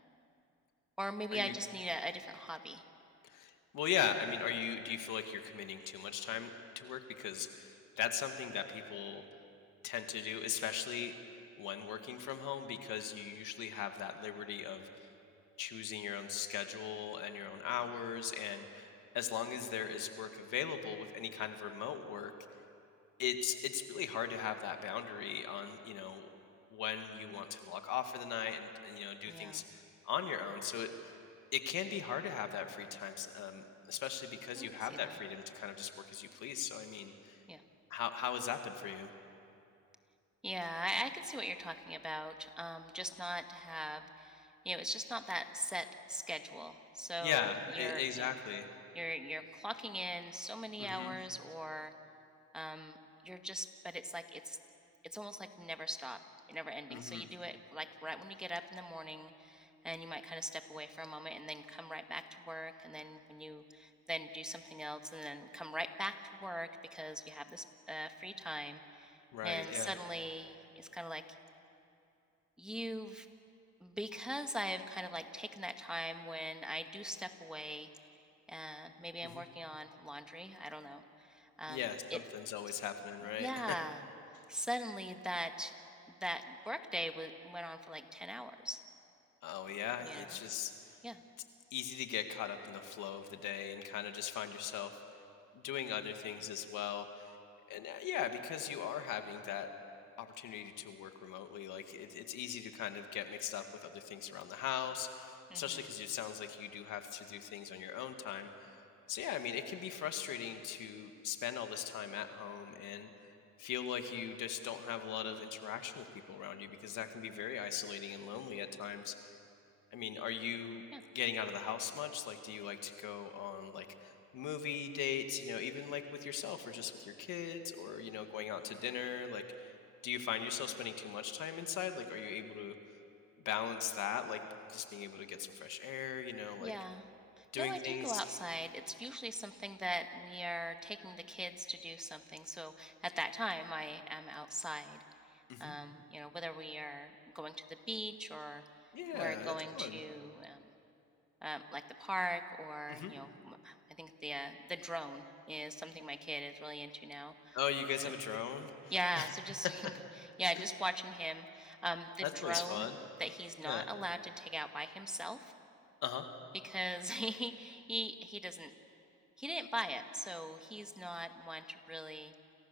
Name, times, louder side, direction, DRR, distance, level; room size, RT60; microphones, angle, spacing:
voice 1, 1.0-2.8 29.3-29.6 34.6-35.2 37.5-37.6 40.4-48.3 49.0-51.9 52.5-53.0 53.2-54.6 55.1-56.2 56.5-66.1 66.4-71.2 72.6-73.3 73.8-77.9 78.5-82.2 83.3-84.0 84.5-85.7 86.1-88.8 90.0-90.4 91.0-91.2 105.5-105.9 120.9-121.0 136.6-137.1 137.4-145.0 145.6-148.6 149.1-150.7 151.4-157.6 158.9-159.9 160.2-162.9 163.2-165.5 166.6-168.7 169.4-172.3, equal, ahead, 6 dB, 1.9 m, -41 dB
voice 2, 3.2-6.5 6.8-9.2 9.8-11.1 11.6-15.1 15.6-22.3 23.2-26.3 26.7-31.2 31.5-37.4 37.9-39.1 47.2-48.7 50.8-51.2 56.9-57.3 69.3-69.9 79.2-79.4 81.7-83.8 89.4-90.7 91.7-95.0 95.5-97.3 97.7-99.7 100.2-108.8 109.1-113.1 113.6-119.3 119.9-120.8 121.1-129.7 130.0-132.7 133.5-134.4 134.7-136.7 137.5-138.2 145.5-145.8 148.9-150.0 152.9-153.1 157.5-159.3 159.6-159.7 162.2-163.0 163.6-163.9 166.0-166.3, left 9 dB, 90° left, 7 dB, 2.0 m, -39 dB
30.0 x 28.5 x 6.9 m, 2.6 s
cardioid pair, 90°, 30 cm